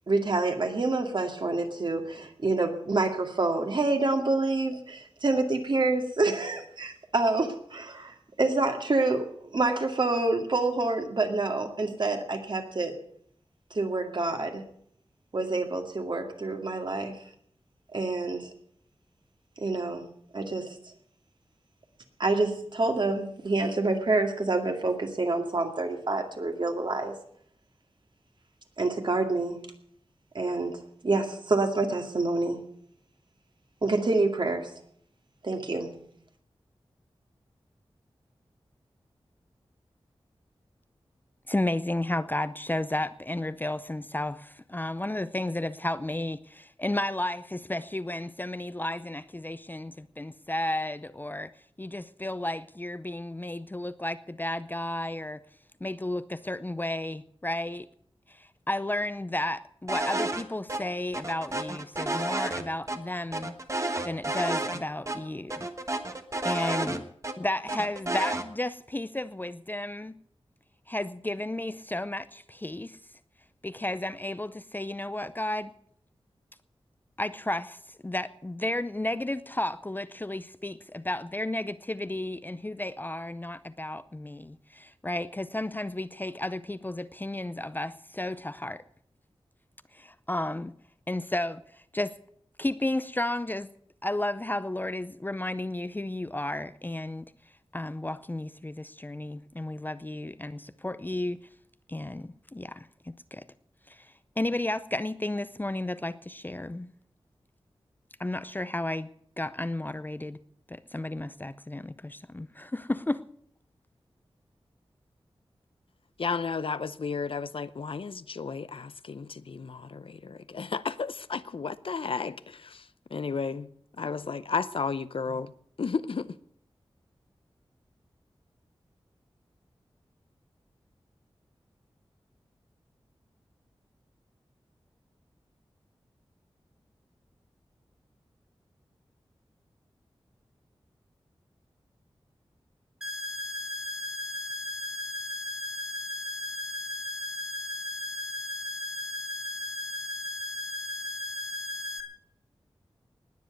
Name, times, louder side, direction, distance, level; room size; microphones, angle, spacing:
voice 1, 0.1-12.9 13.7-14.6 15.3-17.2 17.9-18.5 19.6-20.1 20.3-20.7 22.2-27.1 28.8-29.6 30.3-32.6 33.8-34.7 35.4-35.9, right 3 dB, 50° right, 2.2 m, -27 dB
voice 2, 41.5-51.5 51.8-55.4 55.8-57.9 58.3-65.7 66.4-67.1 67.4-70.2 70.9-73.0 73.6-75.7 77.2-88.8 89.9-90.7 91.1-91.6 91.9-92.1 92.6-93.7 94.0-97.3 97.7-101.4 101.9-103.4 103.9-106.9 108.2-109.1 109.4-110.4 110.7-113.2, left 1 dB, 20° left, 0.5 m, -33 dB
sound 1, 59.9-60.4 60.7-60.8 61.1-63.0 63.3-64.8 65.1-65.2 65.5-67.3 67.7-68.4, right 2 dB, 30° right, 1.4 m, -31 dB
voice 3, 116.2-122.8 123.1-123.7 124.0-125.5 125.8-126.3, left 5 dB, 65° left, 0.7 m, -33 dB
sound 2, 143.0-152.0, left 2 dB, 5° right, 1.9 m, -35 dB
19.5 x 7.5 x 7.8 m
wide cardioid pair, 105°, 10 cm